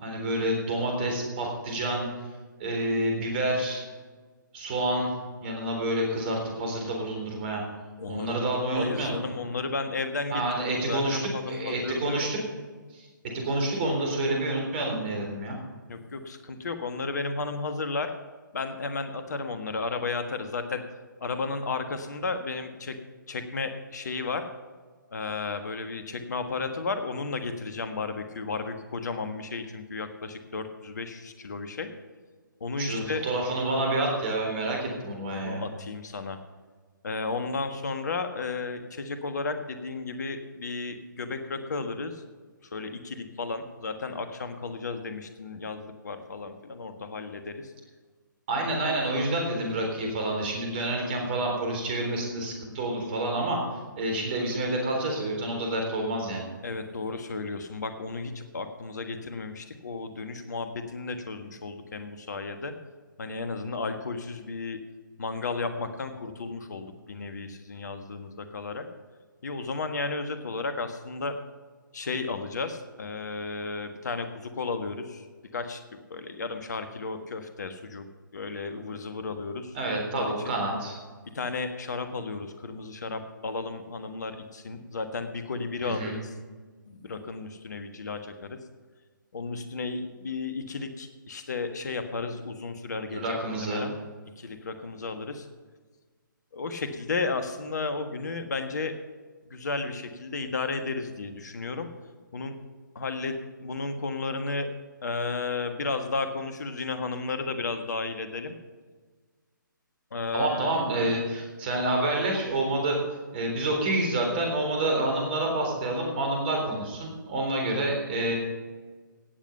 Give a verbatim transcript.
Hani böyle domates, patlıcan, e, biber, soğan yanına böyle kızartıp hazırda bulundurmaya. Onları da almayı Hayır unutmayalım. canım, onları ben evden Ha, hani getiririm. eti Zaten konuştuk, hanım eti hazırlıyor. konuştuk. Eti konuştuk, onu da söylemeyi unutmayalım ne dedim ya. Yok yok, sıkıntı yok. Onları benim hanım hazırlar. Ben hemen atarım onları. Arabaya atarız. Zaten arabanın arkasında benim çek, çekme şeyi var. Ee, böyle bir çekme aparatı var. Onunla getireceğim barbekü. Barbekü kocaman bir şey çünkü yaklaşık dört yüz beş yüz kilo bir şey. Onu Şunun işte fotoğrafını bana bir at ya, ben merak ettim onu bayağı. atayım sana. Ee, ondan sonra e, içecek olarak dediğim gibi bir göbek rakı alırız. Şöyle ikilik falan. Zaten akşam kalacağız demiştin. Yazlık var falan filan. Orada hallederiz. Aynen aynen, o yüzden dedim rakıyı falan da. Şimdi dönerken falan polis çevirmesinde sıkıntı olur falan ama e, şimdi bizim evde kalacağız ya, o yüzden o da dert olmaz yani. Evet, doğru söylüyorsun. Bak, onu hiç aklımıza getirmemiştik. O dönüş muhabbetini de çözmüş olduk hem bu sayede. Hani en azından alkolsüz bir mangal yapmaktan kurtulmuş olduk bir nevi sizin yazdığınızda kalarak. İyi, o zaman yani özet olarak aslında şey alacağız. Ee, bir tane kuzu kol alıyoruz. Birkaç böyle yarımşar kilo köfte, sucuk, böyle ıvır zıvır alıyoruz. Evet, tavuk, kanat. Bir tane şarap alıyoruz. Kırmızı şarap alalım, hanımlar içsin. Zaten Bicoli biri alırız. Rakının üstüne bir cila çakarız. Onun üstüne bir ikilik işte şey yaparız. Uzun sürer geçer. Rakımızı. İkilik rakımızı alırız. O şekilde aslında o günü bence güzel bir şekilde idare ederiz diye düşünüyorum. Bunun hallet, bunun konularını e, biraz daha konuşuruz. Yine hanımları da biraz dahil edelim. E, Tamam tamam, e, sen haberleş, olmadı e, biz okeyiz zaten, olmadı hanımlara paslayalım, hanımlar konuşsun, ona göre e,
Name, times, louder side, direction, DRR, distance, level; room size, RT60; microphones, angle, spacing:
voice 1, 0.0-2.0 2.6-3.8 4.5-5.1 5.4-7.6 8.1-9.1 10.3-12.4 12.9-13.1 13.3-15.6 32.8-35.6 48.5-53.6 54.0-56.5 79.7-80.9 85.8-86.2 93.1-93.9 110.3-113.0 113.3-118.4, right 1 dB, 30° right, 1 dB, 3.8 m, -28 dB
voice 2, 8.0-10.4 10.9-12.3 15.9-18.1 18.5-20.8 21.2-23.0 23.3-24.5 25.1-31.9 32.6-33.2 35.3-36.4 37.0-42.1 42.7-47.7 56.6-62.7 63.2-64.8 65.2-68.8 69.4-71.4 71.9-75.2 75.5-75.8 76.1-78.0 78.3-79.7 80.1-80.5 81.3-86.2 86.9-88.6 89.3-93.2 93.7-93.9 94.4-95.5 96.5-98.9 99.5-101.9 102.3-102.5 102.9-104.7 105.0-108.5 110.1-110.7, left 4 dB, 55° left, 8 dB, 1.4 m, -33 dB
18.0 x 7.3 x 5.7 m, 1.4 s
figure-of-eight pair, 140°, 11 cm